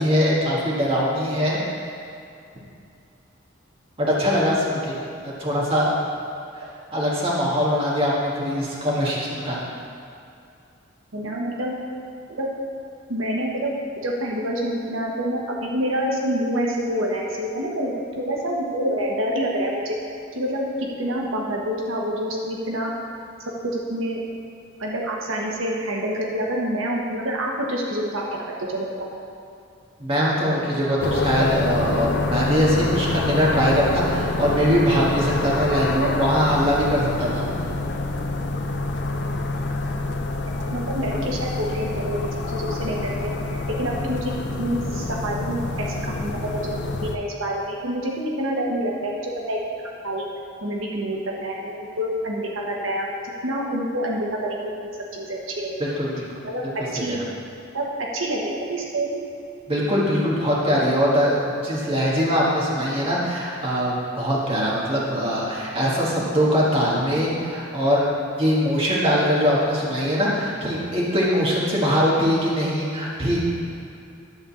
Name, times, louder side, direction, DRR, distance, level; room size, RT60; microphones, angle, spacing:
voice 1, 0.0-1.7 4.0-5.0 5.2-6.0 6.5-6.6 6.9-9.6 30.0-37.5 55.8-56.3 57.0-57.2 59.7-68.1 68.4-73.4, equal, 30° right, -6 dB, 1.6 m, -22 dB
voice 2, 11.1-11.7 12.3-12.5 13.1-13.7 14.0-20.0 20.3-22.9 23.6-24.2 24.8-29.1 35.9-36.2 40.6-43.3 43.8-46.4 46.7-49.6 50.0-50.3 50.6-53.1 53.4-54.7 55.1-55.8 56.4-56.6 56.9-57.2 57.7-59.2, equal, 85° right, -2 dB, 1.2 m, -27 dB
sound 1, 31.0-47.2, left 2 dB, 55° left, 0.6 m, -27 dB
11.0 x 3.8 x 7.1 m, 2.5 s
head